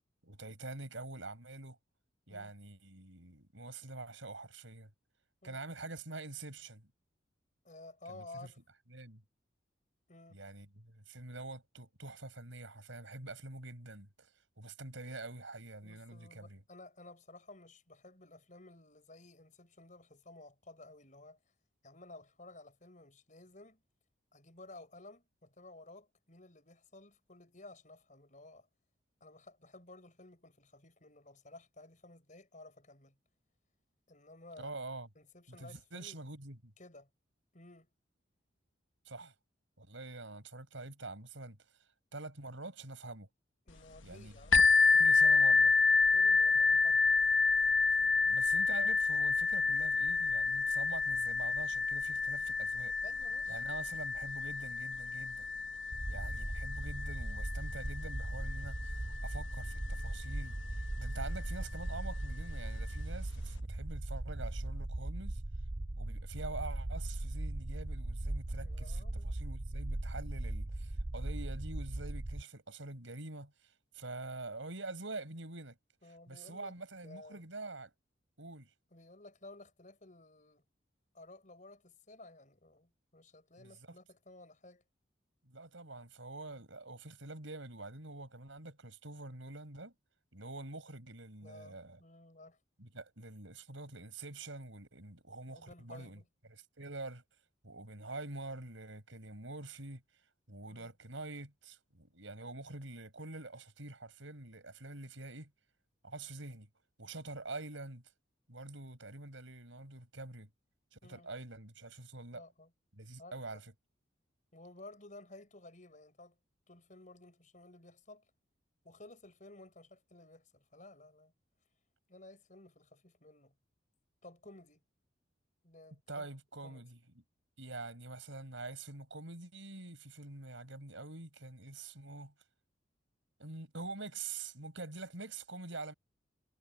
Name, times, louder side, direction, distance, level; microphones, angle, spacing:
voice 1, 0.2-1.8 2.3-4.9 5.4-6.9 8.1-8.2 8.9-9.2 10.3-14.3 14.6-16.6 34.6-35.1 35.5-36.7 39.1-39.3 39.8-41.6 42.1-43.3 44.0-44.6 44.9-45.7 46.7-46.8 48.3-53.0 53.5-55.5 56.1-65.4 66.0-75.8 76.3-77.9 78.4-78.7 83.6-83.7 85.4-89.9 90.3-92.0 92.8-96.2 96.5-97.2 97.6-100.0 100.5-105.5 106.0-106.7 107.0-108.0 108.5-110.5 110.9-112.4 112.9-113.7 126.1-127.0 127.6-132.3 133.4-135.9, right 2 dB, 80° right, 5.4 m, -46 dB
voice 2, 7.6-8.6 10.1-10.4 15.8-21.4 21.8-23.8 24.3-28.7 29.2-33.2 34.1-34.8 35.2-36.3 36.8-37.1 37.5-37.9 43.7-44.6 44.9-45.4 46.1-47.2 53.0-53.6 68.6-69.3 76.0-76.7 77.0-77.4 78.9-80.6 81.1-84.8 86.4-86.6 91.4-92.6 95.5-96.2 100.7-100.9 111.0-111.3 112.3-112.7 113.2-113.6 114.5-116.4 116.7-118.3 118.8-121.3 122.1-123.5 124.2-124.8 125.6-126.3 126.6-126.9, left 2 dB, 40° left, 5.8 m, -55 dB
sound 1, 44.5-60.1 60.8-60.9 61.5-61.6, left 4 dB, 75° left, 1.2 m, -29 dB
sound 2, 55.9-72.4, right 1 dB, 30° right, 0.6 m, -38 dB
head